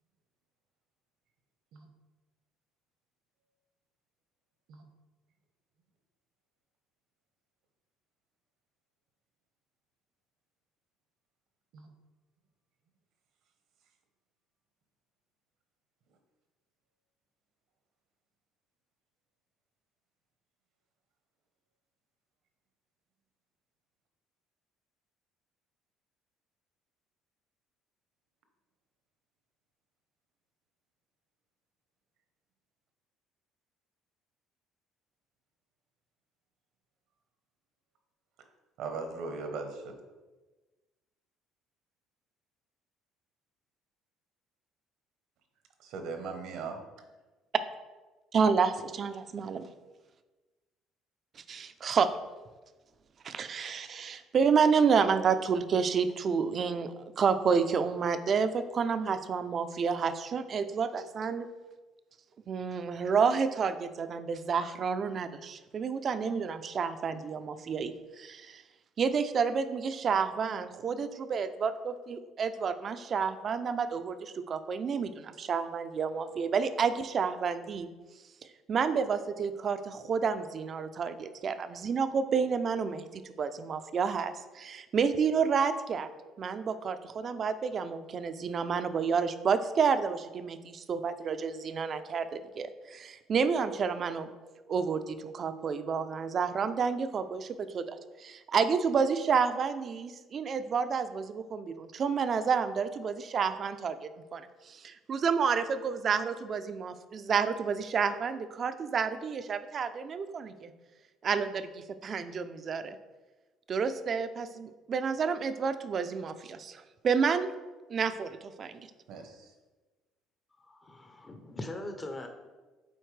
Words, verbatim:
اول رویا بعد شب. صدای من میاد؟ چند لحظه چند لحظه معلومه. خب ببین من نمیدونم انقدر طول کشید تو این کاپویی که اومده، فکر کنم حتما مافیا هست، چون ادوارد اصلا راه تارگت زدن به زهرا رو نداشت. ببین هوتن نمیدونم شهروندی یا مافیایی، یه دک داره بهت میگه شهروند، خودت رو به ادوارد گفتی ادوارد من شهروندم، بعد آوردیش تو کاپویی. نمیدونم شهروندی یا مافیایی، ولی اگه شهروندی من به واسطه کارت خودم زینا رو تارگت کردم. زینا گفت بین من و مهدی تو بازی مافیا هست، مهدی رو رد کرد. من با کارت خودم باید بگم ممکنه زینا منو با یارش باکس کرده باشه که مهدی صحبتی راجع زینا نکرده دیگه. نمیدونم چرا منو اووردی تو کاپویی. واقعا زهرام دنگ کاپویشو به تو داد. اگه تو بازی شهروندی است این ادوارد از بازی بکن بیرون، چون به نظرم داره تو بازی شهروند تارگت میکنه. روز معارفه گفت زهرا تو بازی ماف... زهرا تو بازی شهروند، کارت زهرا که یه شبه تغییر نمیکنه که الان داره گیف پنجم میذاره، درسته؟ پس به نظرم ادوارد تو بازی مافیاست. به من نخوره تفنگت. چرا به تو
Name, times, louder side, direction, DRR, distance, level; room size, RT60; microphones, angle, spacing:
voice 1, 38.8-40.0 45.8-47.0 119.1-119.5, right 4 dB, 70° right, 5 dB, 0.9 m, -39 dB
voice 2, 48.3-49.7 51.5-52.1 53.2-61.5 62.5-68.6 69.0-77.9 78.7-86.1 86.4-94.3 94.7-110.7 111.2-113.0 113.7-117.5 117.9-118.9, right 6 dB, 40° right, 11 dB, 0.4 m, -30 dB
voice 3, 120.6-122.3, left 1 dB, 20° left, 5 dB, 0.6 m, -41 dB
7.7 x 4.4 x 3.2 m, 1.2 s
cardioid pair, 125°, 0 cm